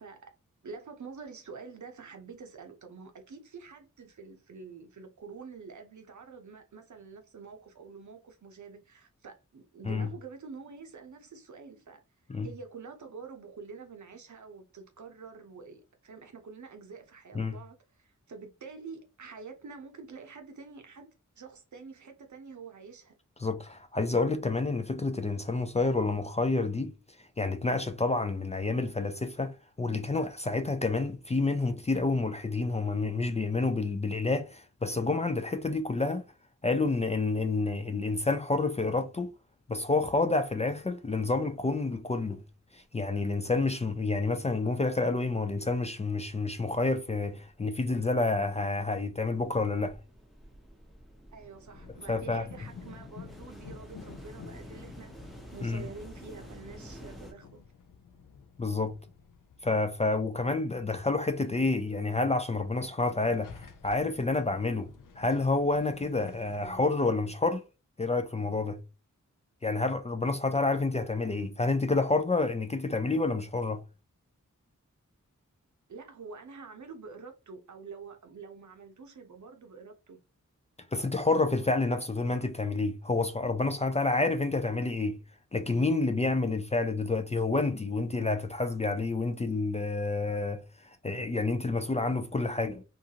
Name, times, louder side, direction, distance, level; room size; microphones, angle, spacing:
voice 1, 0.6-12.0 12.4-23.1 51.3-57.6 75.9-80.2, right 5 dB, 65° right, 0.7 m, -47 dB
voice 2, 23.4-36.2 36.6-39.3 39.7-42.4 42.7-50.0 52.1-52.4 55.6-55.9 58.6-59.0 59.6-67.6 68.0-68.8 69.6-73.8 80.9-85.2 85.5-92.8, left 3 dB, 20° left, 0.3 m, -29 dB
sound 1, 41.0-42.0 42.3-57.3, equal, ahead, 0.7 m, -51 dB
sound 2, 51.7-66.8, left 6 dB, 80° left, 0.5 m, -52 dB
2.5 x 2.3 x 2.8 m
cardioid pair, 50°, 32 cm